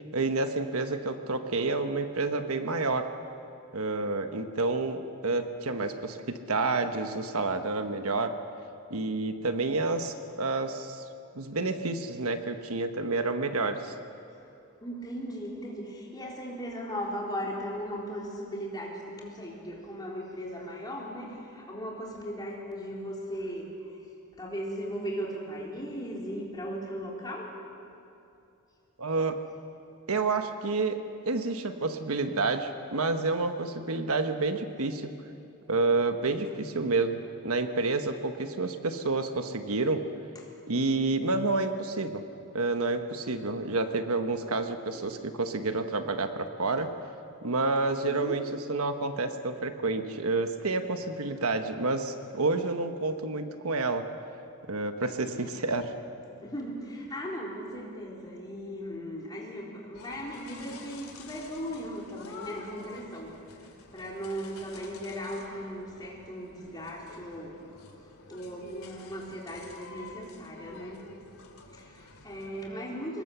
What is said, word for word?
aí nessa empresa que eu troquei é uma empresa bem maior. Ah, então, ah, tinha mais possibilidades, o salário era melhor e também as, as, os benefícios, né, que eu tinha também eram melhores. Entendi, entendi. E essa empresa nova agora tem alguma possibilidade, não sei, porque como é uma empresa maior, né? Alguma possibilidade de você talvez desenvolver em outro país, ir para outro local? Ah, eu acho que existe a possibilidade, mas é uma possibilidade bem difícil, ah, bem difícil mesmo. Na empresa, pouquíssimas pessoas conseguiram. E, mas não é impossível. É, não é impossível. Já teve alguns casos de pessoas que conseguiram trabalhar para fora, mas geralmente isso não acontece tão frequente. É, se tem a possibilidade, mas hoje eu não conto muito com ela, para ser sincero. Ah, não, com certeza. E hum, a gente vai à medida que a gente vai evoluindo também, né? Essa impressão. Para não também gerar um certo desgaste ou, ou alguma ansiedade desnecessária, né? É, mas muito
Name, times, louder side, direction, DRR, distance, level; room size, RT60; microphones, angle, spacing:
voice 1, 0.1-3.0 3.7-8.3 8.9-11.0 11.3-13.9 29.0-29.4 30.1-31.0 31.3-35.1 35.7-40.0 40.7-42.2 42.5-46.9 47.4-48.4 48.7-54.0 54.7-55.9, right 3 dB, 75° right, 7 dB, 1.2 m, -29 dB
voice 2, 14.8-23.7 24.4-27.5 48.1-48.4 56.4-63.4 63.9-67.9 68.3-71.0 71.7-73.2, equal, 20° left, -3 dB, 3.9 m, -37 dB
sound 1, 59.9-72.6, left 3 dB, 70° left, 2.6 m, -49 dB
24.5 x 21.0 x 7.0 m, 2.7 s
head